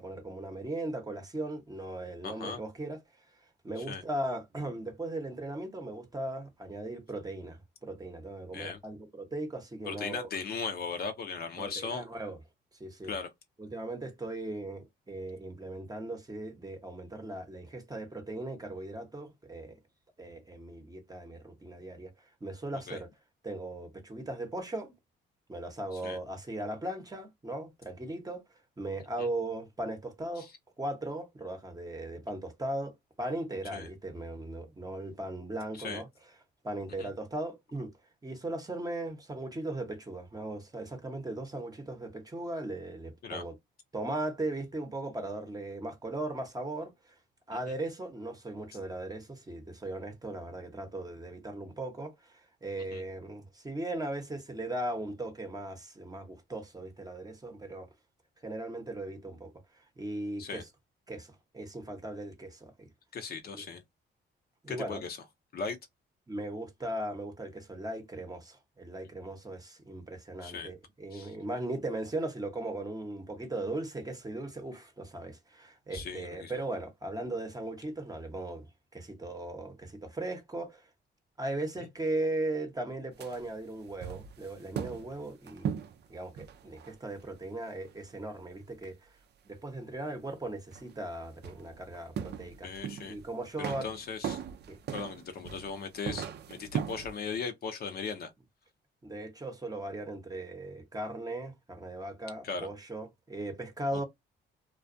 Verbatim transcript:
poner como una merienda, colación, no el nombre que Ajá. vos quieras. Me Sí. gusta, después del entrenamiento, me gusta añadir proteína. Proteína, tengo que comer Bien. algo proteico, así que me Proteína hago de nuevo, ¿verdad? Porque en el proteína de almuerzo, nuevo. Sí, sí. claro. Últimamente estoy eh, implementando, sí, de aumentar la, la ingesta de proteína y carbohidratos eh, eh, en mi dieta, en mi rutina diaria. Me suelo Ok. hacer, tengo pechuguitas de pollo, me las Sí. hago así a la plancha, ¿no? Tranquilito. Me Ujú. hago panes tostados, cuatro rodajas de, de pan tostado, pan Sí. integral, ¿viste? Me- no, no el pan blanco, Sí. ¿no? Pan integral Ujú. tostado. Y suelo hacerme sanguchitos de pechuga. Me hago sa- exactamente dos sanguchitos de pechuga, le, le Mira. pongo tomate, ¿viste? Un poco para darle más color, más sabor. Ujú. Aderezo, no soy mucho del aderezo, si te soy honesto, la verdad que trato de, de evitarlo un poco. Ujú. Eh, si bien a veces se le da un toque más, más gustoso, ¿viste? El aderezo, pero generalmente lo evito un poco. Y Sí. queso, queso, es infaltable el queso ahí. Quesito, Y, sí. y ¿Qué tipo de bueno, queso? ¿Light? me gusta, me gusta el queso light cremoso. El light cremoso es Sí. impresionante. Y, y más ni te menciono si lo como con un poquito de dulce, queso y dulce, uff, no sabes. Sí, Este, pero riquísimo. bueno, hablando de sanguchitos, no, le pongo quesito, quesito fresco. Hay veces que también le puedo añadir un huevo. Le, le añado un huevo y digamos que la ingesta de proteína e- es, enorme. Viste que después de entrenar el cuerpo necesita también una carga proteica. Sí, sí. Y como Pero yo... entonces, Sí. perdón que te interrumpo, entonces vos metés, metiste pollo al mediodía y pollo de merienda. De hecho, suelo variar entre carne, carne de vaca, Claro. pollo, eh, O- pescado.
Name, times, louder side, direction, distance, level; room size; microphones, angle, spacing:
voice 1, 0.0-3.0 3.6-10.3 11.6-12.4 12.8-13.1 13.6-19.8 20.2-23.1 23.4-24.9 25.5-28.4 28.8-30.5 30.8-36.1 36.6-37.9 38.2-43.5 43.9-47.2 47.5-57.9 58.4-60.7 61.1-62.9 63.5-63.6 64.6-65.0 66.3-80.9 81.4-85.7 86.1-89.2 89.5-92.7 93.0-93.9 94.7-94.8 99.0-104.0, right 1 dB, 20° right, 0.8 m, -38 dB
voice 2, 2.2-2.6 3.8-4.0 8.5-8.8 9.9-12.0 13.0-13.3 22.9-23.0 26.0-26.2 29.2-29.3 30.4-30.5 33.7-33.9 35.8-36.0 37.0-37.1 43.2-43.4 52.9-53.0 60.4-60.6 63.1-63.8 64.7-65.2 65.5-65.8 70.4-70.7 71.1-71.3 75.9-76.5 92.6-93.2 93.6-94.4 94.9-98.3 102.4-102.7 103.9-104.0, left 5 dB, 50° left, 0.6 m, -38 dB
sound 1, 83.1-88.1 88.8-88.9 89.7-89.8 90.7-91.0 91.2-93.3 93.6-97.2, right 8 dB, 55° right, 0.5 m, -39 dB
2.3 x 2.2 x 2.5 m
cardioid pair, 90°, 20 cm